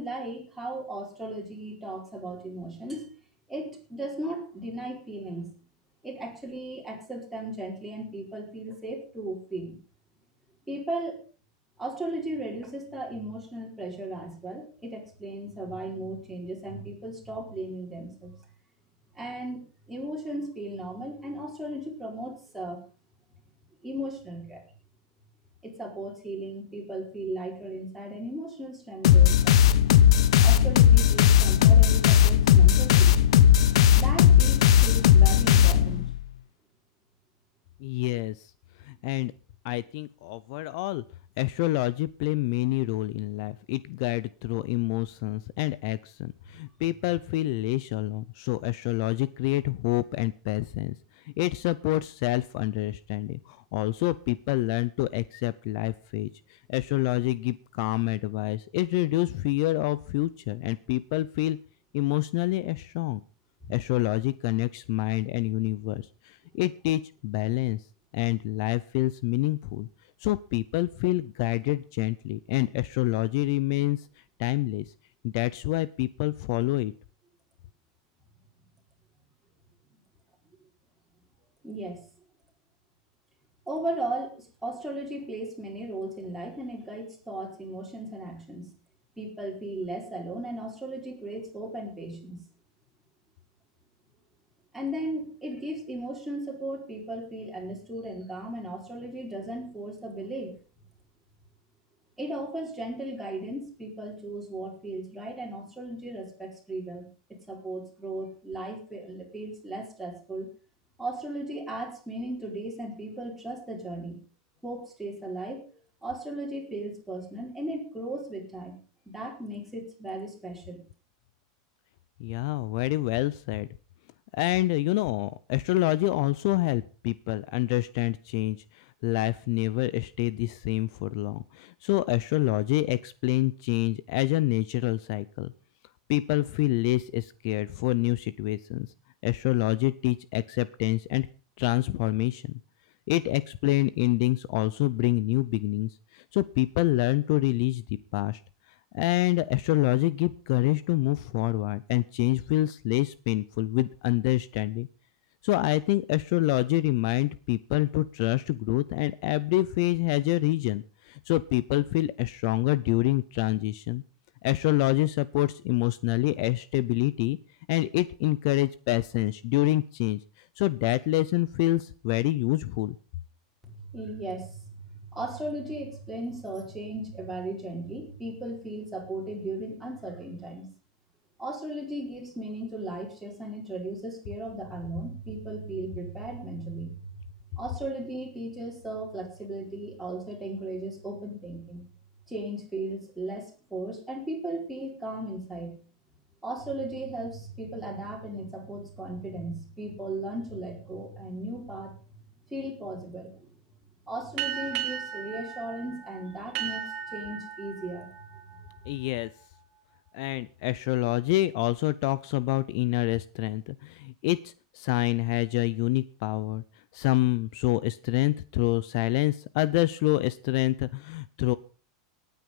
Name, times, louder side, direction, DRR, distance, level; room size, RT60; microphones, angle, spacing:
voice 1, 0.0-3.1 3.5-5.5 6.0-9.8 10.7-11.2 11.8-18.3 19.1-19.6 19.9-22.8 23.8-24.6 25.6-29.6 30.4-33.2 34.0-36.1 39.7-39.8 81.6-82.0 83.7-88.7 89.2-92.4 94.7-100.5 102.2-107.1 107.5-110.5 111.0-114.2 114.6-118.7 119.1-120.8 173.7-180.7 181.4-187.1 187.5-191.9 192.3-195.7 196.4-201.9 202.5-203.5 204.1-208.1, right 1 dB, 5° right, -1 dB, 4.6 m, -36 dB
sound 1, 29.0-36.2, left 10 dB, 75° left, 1.0 m, -17 dB
voice 2, 37.8-38.5 38.9-39.3 39.6-41.0 41.4-51.0 51.3-56.3 56.7-61.6 61.9-63.2 63.7-67.8 68.1-69.9 70.2-74.0 74.4-74.8 75.2-76.9 122.2-123.7 124.3-135.5 136.1-138.9 139.2-141.3 141.6-142.4 143.1-148.4 148.9-154.9 155.4-164.0 164.4-167.4 167.7-170.2 170.6-173.0 208.9-209.3 210.1-216.6 216.9-221.5, left 17 dB, 50° left, 18 dB, 0.6 m, -27 dB
sound 2, 204.4-209.5, right 9 dB, 30° right, 2.2 m, -36 dB
18.5 x 9.3 x 5.5 m, 0.37 s
supercardioid pair, 175°, 3 cm